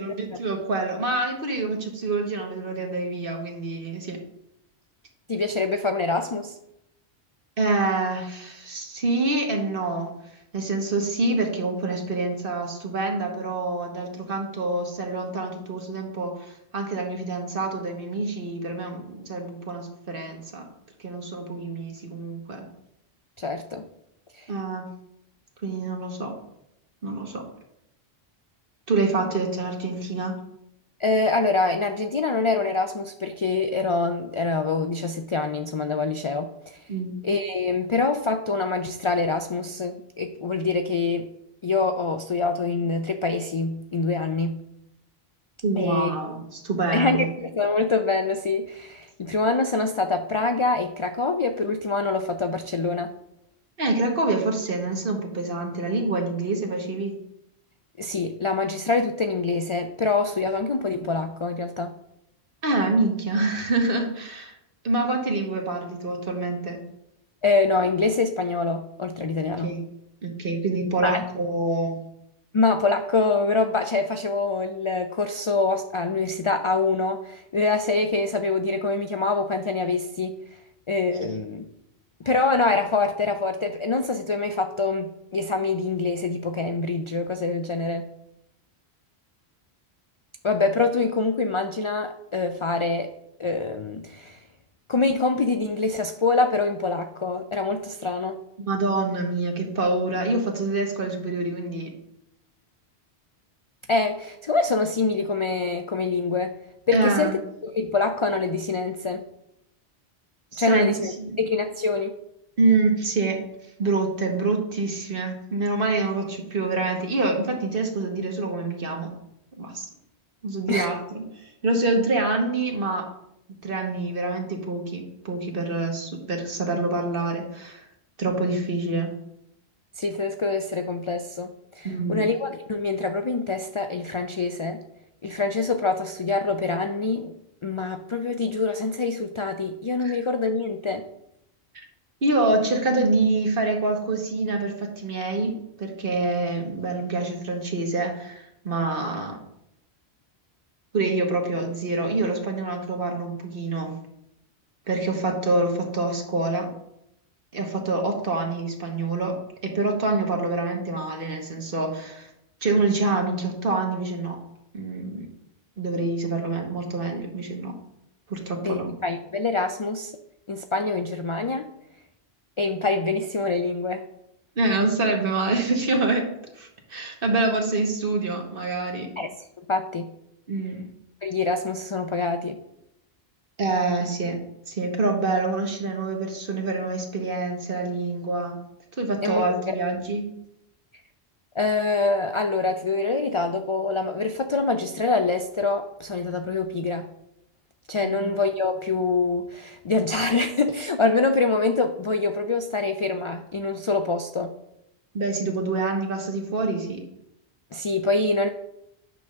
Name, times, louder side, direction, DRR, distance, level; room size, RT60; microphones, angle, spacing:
voice 1, 0.0-4.2 7.6-10.1 10.5-20.7 21.0-22.7 24.5-24.9 25.6-26.4 27.0-27.4 28.9-30.3 36.9-37.1 45.6-47.3 53.8-57.1 62.6-64.5 64.8-66.8 69.6-69.9 70.2-72.0 81.2-81.3 98.6-101.9 106.9-107.3 110.5-111.4 112.6-113.4 113.8-119.1 119.6-119.9 120.4-123.1 123.6-127.8 128.2-129.1 131.8-132.3 140.0-140.1 141.7-141.9 142.2-149.4 150.9-153.9 154.9-156.7 157.5-159.3 159.6-162.3 162.6-164.4 164.7-165.3 165.8-167.8 168.3-168.9 174.6-176.3 176.5-179.1 180.5-180.8 183.6-188.6 189.0-190.3 198.0-198.2 205.1-207.0, right 3 dB, 55° right, 2 dB, 1.4 m, -26 dB
voice 2, 5.3-6.6 23.4-23.9 24.3-24.5 31.0-36.8 37.2-41.3 41.6-44.6 45.8-46.1 46.9-53.1 58.0-61.9 67.4-69.8 71.0-71.2 72.5-80.4 80.9-81.7 82.2-88.1 90.4-93.1 93.4-94.4 94.9-98.4 103.9-106.6 106.9-109.2 110.6-111.1 111.4-112.1 120.7-120.9 130.0-134.8 135.2-137.3 137.6-141.0 168.6-170.1 170.5-171.7 172.6-174.1 179.2-179.3 179.6-180.1 181.2-182.6 189.2-189.7 191.5-197.1 197.9-204.5 207.7-208.5, left 3 dB, 55° left, 7 dB, 0.3 m, -25 dB
8.9 x 3.5 x 6.3 m, 0.80 s
omnidirectional pair, 1.1 m